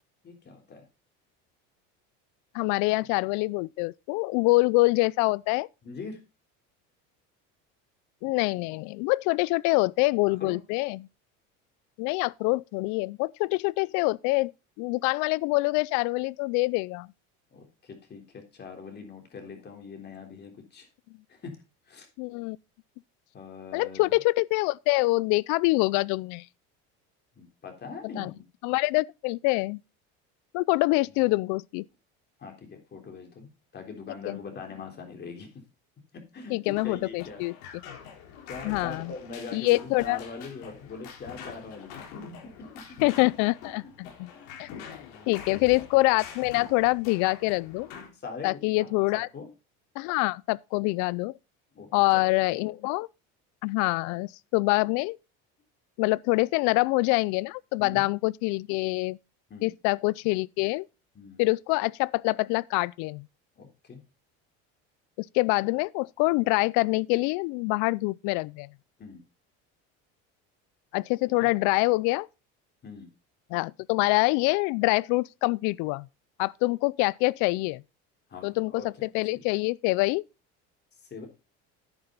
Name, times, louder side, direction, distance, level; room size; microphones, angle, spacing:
voice 1, 0.2-0.9 5.8-6.2 10.4-10.6 17.5-20.9 21.3-22.1 23.3-24.2 27.4-28.4 31.2-31.3 32.4-35.5 36.1-37.4 38.5-42.0 42.6-42.8 43.8-45.8 48.1-48.5 48.8-49.5 51.7-52.3 57.8-58.1 59.5-59.7 61.2-61.4 63.6-64.0 69.0-69.2 71.4-71.5 72.8-73.1 78.3-79.1 79.3-79.4 81.1-81.3, left 4 dB, 35° left, 3.5 m, -42 dB
voice 2, 2.5-5.7 8.2-11.1 12.0-14.5 14.8-17.1 22.2-22.6 23.7-26.5 28.2-28.3 28.6-29.8 30.5-31.8 34.3-34.4 36.5-37.5 38.6-39.1 39.5-40.2 43.0-44.3 44.6-47.9 48.4-49.3 50.0-51.3 51.9-53.1 53.6-55.2 56.0-59.2 59.6-60.8 61.4-63.3 65.3-68.7 70.9-72.3 73.5-76.1 76.4-77.8 78.4-80.2, left 23 dB, 70° left, 0.5 m, -25 dB
sound 1, 36.7-48.1, left 7 dB, 85° left, 3.7 m, -45 dB
9.9 x 8.8 x 3.9 m
cardioid pair, 120°, 31 cm